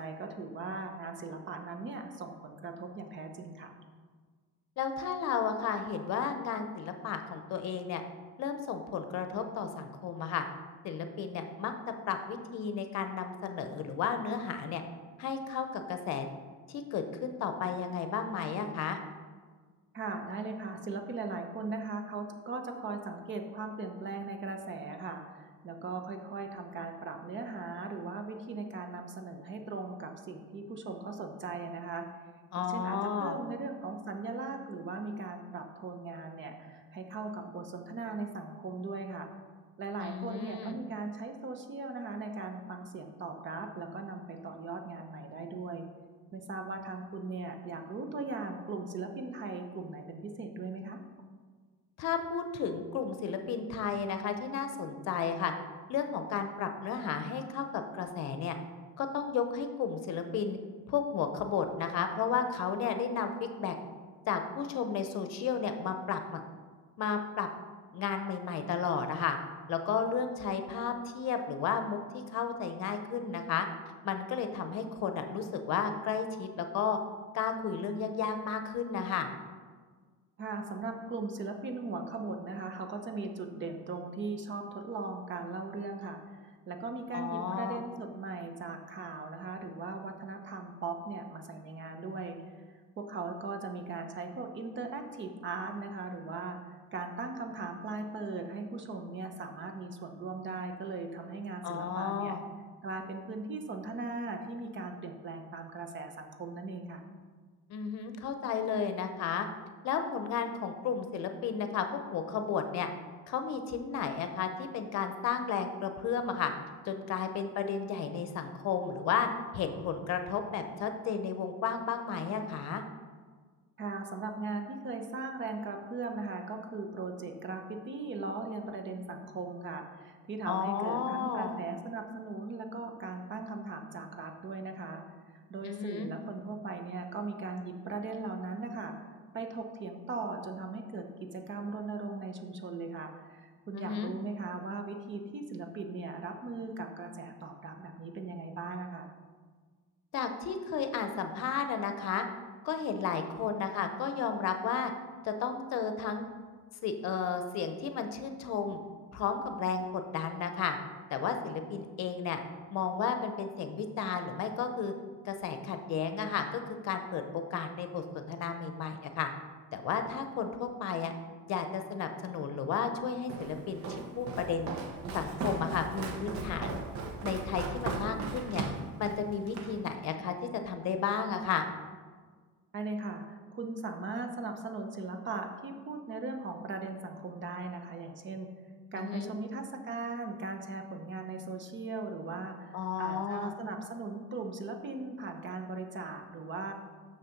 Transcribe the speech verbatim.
ก็ถือว่างานศิลปะนั้นเนี่ยส่งผลกระทบอย่างแท้จริงค่ะ แล้วถ้าเราอะค่ะเห็นว่างานศิลปะของตัวเองเนี่ยเริ่มส่งผลกระทบต่อสังคมอะค่ะศิลปินเนี่ยมักจะปรับวิธีในการนำเสนอหรือว่าเนื้อหาเนี่ยให้เข้ากับกระแสที่เกิดขึ้นต่อไปยังไงบ้างไหมอะคะค่ะได้เลยค่ะศิลปินหลายๆคนนะคะเขาก็จะคอยสังเกตความเปลี่ยนแปลงในกระแสค่ะแล้วก็ค่อยๆทำการปรับเนื้อหาหรือว่าวิธีในการนำเสนอให้ตรงกับสิ่งที่ผู้ชมเขาสนใจอะนะคะออ๋ย่างเช่นอาจจะเพิ่มในเรื่องของสัญลักษณ์หรือว่ามีการปรับโทนงานเนี่ยให้เข้ากับบทสนทนาในสังคมด้วยค่ะหอืลายๆคนเนี่ยก็มีม การใช้โซเชียลนะคะในการฟังเสียงตอบรับแล้วก็นำไปต่อยอดงานใหม่ได้ด้วยไม่ทราบว่าทางคุณเนี่ยอยากรู้ตัวอย่างกลุ่มศิลปินไทยกลุ่มไหนเป็นพิเศษด้วยไหมคะ ถ้าพูดถึงกลุ่มศิลปินไทยนะคะที่น่าสนใจค่ะเรื่องของการปรับเนื้อหาให้เข้ากับกระแสเนี่ยก็ต้องยกให้กลุ่มศิลปินพวกหัวขบถนะคะเพราะว่าเขาเนี่ยได้นำฟีดแบ็กจากผู้ชมในโซเชียลเนี่ยมาปรับมามาปรับงานใหม่ๆตลอดอะค่ะแล้วก็เรื่องใช้ภาพเทียบหรือว่ามุกที่เข้าใจง่ายขึ้นนะคะมันก็เลยทำให้คนอะรู้สึกว่าใกล้ชิดแล้วก็กล้าคุยเรื่องยากๆมากขึ้นนะคะค่ะสำหรับกลุ่มศิลปินหัวขบถนะคะเขาก็จะมีจุดเด่นตรงที่ชอบทดลองการเล่าเรื่องค่ะแล้วก็มีอ๋การหยิบประเด็นอสดใหม่จากข่าวนะคะหรือว่าวัฒนธรรมป๊อปเนี่ยมาใส่ในงานด้วยพวกเขาก็จะมีการใช้พวก อินเตอร์แอคทีฟ อาร์ต นะคะหรือว่าการตั้งคำถามปลายเปิดให้ผู้ชมเนี่ยสามารถมีส่วนร่วมได้ก็เลยทำให้งานอ๋ศิลปะเนี่ยอ กลายเป็นพื้นที่สนทนาที่มีการเปลี่ยนแปลงตามกระแสสังคมนั่นเองค่ะ อือฮึเข้าใจเลยนะคะแล้วผลงานของกลุ่มศิลปินน่ะค่ะพวกหัวขบวดเนี่ยเขามีชิ้นไหนอะคะที่เป็นการสร้างแรงกระเพื่อมอะค่ะจนกลายเป็นประเด็นใหญ่ในสังคมหรือว่าเห็นผลกระทบแบบชัดเจนในวงกว้างบ้างไหมอะคะค่ะสำหรับงานที่เคยสร้างแรงกระเพื่อมนะคะก็คือโปรเจกต์กราฟฟิตี้ล้อเลียนประเด็นสังคมค่ะที่อ๋อทำให้เกิดทั้งกระแสสนับสนุนแล้วก็การตั้งคำถามจากรัฐด้วยนะคะโดยอือฮึสื่อและคนทั่วไปเนี่ยก็มีการหยิบประเด็นเหล่านั้นนะคะไปถกเถียงต่อจนทำให้เกิดกิจกรรมรณรงค์ในชุมชนเลยค่ะคุณอยากอือฮึ รู้ไหมคะว่าวิธีที่ศิลปินเนี่ยรับมือกับกระแสตอบรับแบบนี้เป็นยังไงบ้างนะคะ จากที่เคยอ่านสัมภาษณ์อะนะคะก็เห็นหลายคนนะคะก็ยอมรับว่าจะต้องเจอทั้งสิเอ่อเสียงที่มันชื่นชมพร้อมกับแรงกดดันนะคะแต่ว่าศิลปินเองเนี่ยมองว่ามันเป็นเสียงวิจารณ์หรือไม่ก็คือกระแสขัดแย้งอะค่ะก็คือการเปิดโอกาสในบทสนทนาใหม่ๆอะค่ะแต่ว่าถ้าคนทั่วไปอะอยากจะสนับสนุนหรือว่าช่วยให้ศิลปินที่พูดประเด็นสังคมอะค่ะมีพื้นฐานในไทยที่มันมากขึ้นเนี่ย มันจะมีวิธีไหนอะคะที่จะทำได้บ้างอะค่ะได้เลยค่ะคุณสามารถสนับสนุนศิลปะที่พูดในเรื่องของประเด็นสังคมได้นะคะอย่างเช่นการไปอือฮึชมนิทรรศการการแชร์ผลงานในโซเชียลหรือว่าอ๋ออาจจะสนับสนุนกลุ่มศิลปินผ่านการบริจาคหรือว่า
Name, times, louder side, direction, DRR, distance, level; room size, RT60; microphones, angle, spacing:
voice 1, 0.0-3.7 19.9-32.2 32.6-39.3 39.8-45.8 46.3-51.0 80.4-92.6 93.0-102.3 102.8-107.1 123.8-135.0 135.3-139.0 139.3-149.1 182.7-188.5 188.9-196.7, right 3 dB, 35° right, 5 dB, 0.8 m, -39 dB
voice 2, 4.8-8.0 8.4-10.4 10.8-14.8 15.2-16.3 16.7-19.0 32.5-33.4 40.0-40.8 52.0-55.5 55.9-58.6 59.0-60.6 60.9-63.7 64.3-66.4 67.0-67.5 67.9-69.4 69.7-73.7 74.0-77.0 77.3-79.3 87.1-87.8 101.6-102.4 107.7-109.5 109.8-112.9 113.3-116.5 116.8-119.3 119.5-122.8 130.5-131.6 135.6-136.1 143.7-144.1 150.1-152.3 152.6-154.9 155.2-156.3 156.8-158.8 159.1-160.8 161.1-162.4 162.7-164.9 165.2-169.3 169.7-171.1 171.5-174.7 175.1-176.8 177.2-178.7 179.0-180.3 180.6-181.7 189.0-189.3 192.7-193.5, left 7 dB, 55° left, 7 dB, 0.8 m, -33 dB
Walk footsteps, 173.3-179.8, right 3 dB, 60° right, 1.1 m, -37 dB
6.6 x 6.6 x 5.8 m, 1.5 s
cardioid pair, 170°, 32 cm